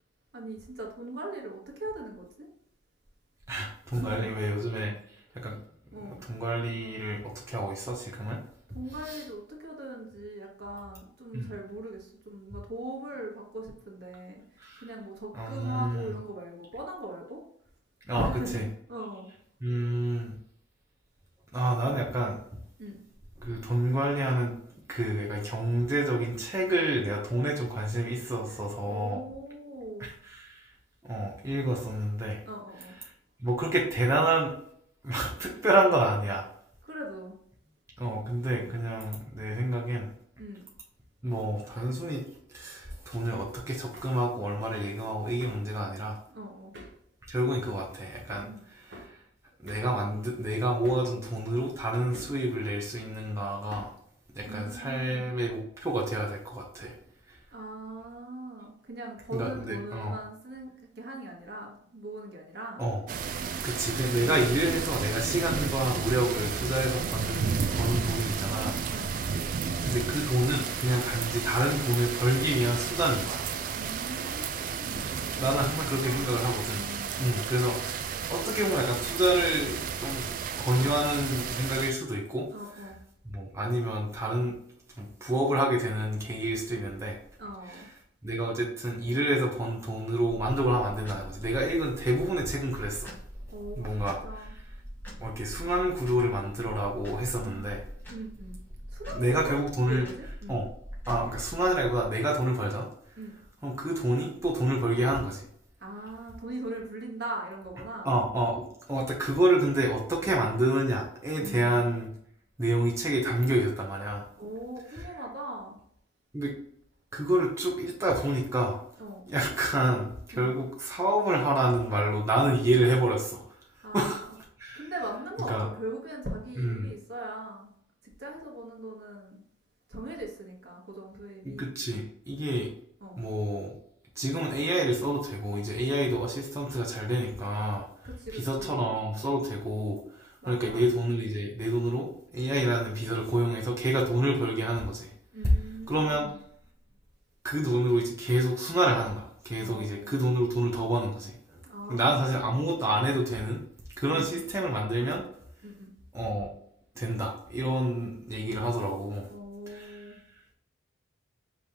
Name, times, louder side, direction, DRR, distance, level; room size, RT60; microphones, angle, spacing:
voice 1, 0.3-2.5 3.9-5.0 5.9-6.2 8.7-14.4 14.8-17.4 18.1-18.6 18.9-19.3 22.8-23.0 28.4-30.1 32.4-33.0 36.8-37.4 38.5-38.7 40.4-40.7 46.3-46.7 48.4-48.6 54.5-55.3 57.5-62.9 68.9-69.4 71.1-71.2 73.7-76.4 76.7-77.3 80.8-80.9 82.5-83.0 87.4-87.9 93.5-94.5 97.4-97.7 98.1-98.6 98.9-99.5 99.9-100.6 103.2-103.4 105.8-108.2 111.4-111.8 114.4-115.8 119.0-119.2 120.3-120.6 123.8-124.3 124.7-127.7 128.2-129.4 129.9-131.7 133.0-133.2 138.0-138.9 140.4-140.8 145.3-146.4 149.5-150.1 151.6-152.6 154.1-154.4 155.6-155.9 159.3-160.2, right 1 dB, 65° right, 0 dB, 1.2 m, -40 dB
voice 2, 3.5-4.9 5.3-5.6 6.2-8.4 9.1-9.2 11.3-11.5 14.6-14.8 15.3-16.1 18.1-18.3 19.6-20.4 21.5-22.4 23.4-24.6 24.9-29.2 30.0-30.6 31.1-32.4 33.4-34.5 35.0-36.5 38.0-40.1 41.2-42.2 42.5-46.2 47.3-48.5 49.6-53.9 54.4-57.0 59.3-60.1 62.8-63.0 63.6-68.8 69.8-73.4 75.4-76.8 77.2-82.5 83.3-84.5 85.0-87.2 87.7-87.8 88.2-93.1 93.8-94.5 95.2-97.8 99.1-100.1 100.5-100.7 101.1-102.9 103.6-105.4 108.0-112.1 112.6-114.2 115.0-115.1 116.3-116.5 117.1-118.8 119.3-123.4 123.9-124.2 124.6-124.9 125.5-125.7 126.6-126.9 131.4-132.7 133.2-133.7 134.2-137.9 138.3-145.1 145.9-146.3 147.4-151.4 151.9-153.6 154.0-155.2 156.1-156.5 157.0-159.3 159.7-160.0, right 1 dB, 15° right, -2 dB, 0.7 m, -28 dB
Hammer, 43.3-43.5 43.9-44.2 45.4-45.7 46.7-47.1 48.3-48.6 48.9-49.2 49.7-50.0 50.8-51.2 52.1-52.5 53.7-54.0, equal, 80° right, 0.8 m, -46 dB
sound 1, 63.1-81.9, right 6 dB, 45° right, 0.3 m, -33 dB
sound 2, 90.2-102.0, equal, 10° left, 1.2 m, -42 dB
5.2 x 3.1 x 2.8 m, 0.66 s
head